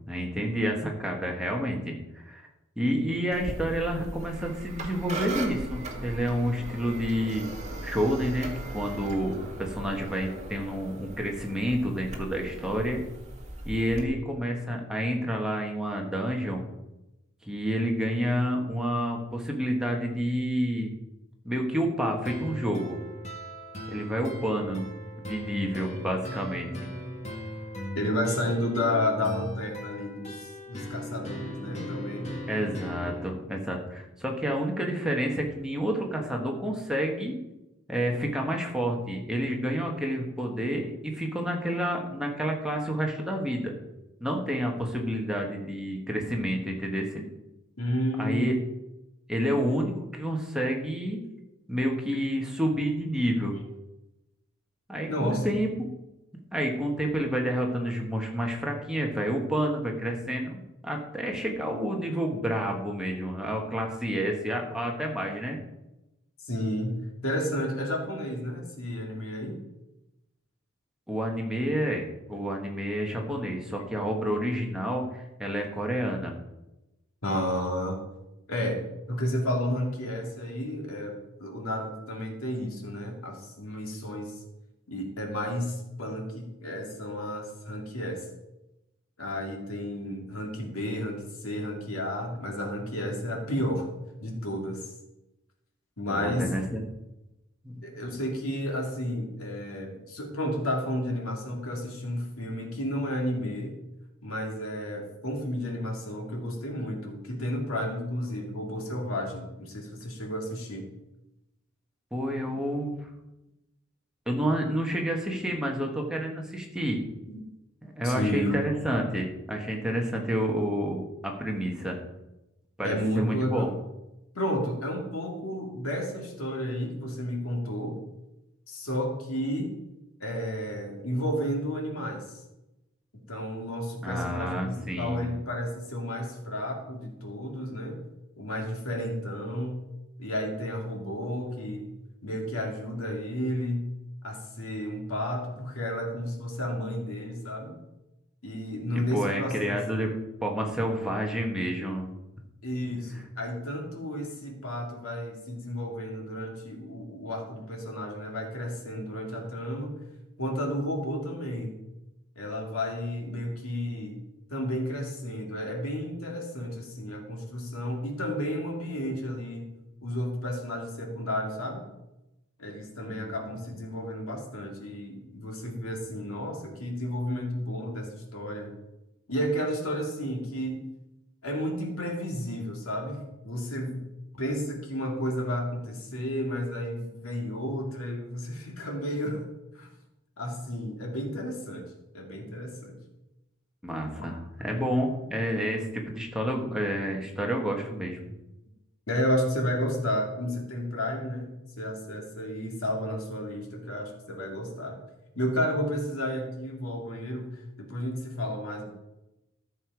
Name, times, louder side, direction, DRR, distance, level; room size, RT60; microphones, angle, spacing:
voice 1, 0.1-2.5 2.8-7.5 7.8-13.0 13.6-16.6 17.4-20.9 21.4-23.0 23.9-24.8 25.3-26.9 32.5-37.3 37.9-43.7 44.2-47.2 48.2-48.5 49.3-51.2 51.7-53.6 54.9-55.7 56.5-65.6 71.1-76.3 96.1-96.8 97.6-97.8 112.1-113.1 114.3-117.0 117.8-122.0 122.8-123.7 134.0-135.2 149.1-150.1 150.4-152.1 173.1-173.4 193.8-198.3, equal, 5° right, 0 dB, 1.5 m, -29 dB
voice 2, 2.9-3.2 24.7-24.8 28.0-32.4 47.8-48.6 49.4-49.6 53.5-53.6 55.1-55.4 66.4-69.6 77.2-78.0 78.5-78.8 79.1-84.3 84.9-88.2 89.2-93.9 94.2-94.9 96.0-96.6 97.8-103.7 104.2-110.9 117.3-117.4 118.0-118.6 122.8-123.7 124.3-128.0 128.7-129.7 130.2-132.2 133.3-138.0 138.4-139.8 140.2-141.8 142.2-143.9 144.2-147.8 148.4-149.8 152.6-160.0 160.4-161.7 162.4-164.2 164.5-169.7 170.0-171.9 172.6-178.7 179.3-180.8 181.4-184.0 184.3-189.4 189.7-189.9 190.4-193.0 194.2-194.7 199.1-205.0 205.4-208.9, equal, 90° left, 1 dB, 2.4 m, -32 dB
sound 1, 3.3-14.0, right 2 dB, 35° right, 1.6 m, -38 dB
sound 2, 22.2-33.2, equal, 35° left, 1.7 m, -38 dB
13.5 x 6.7 x 4.8 m, 0.95 s
head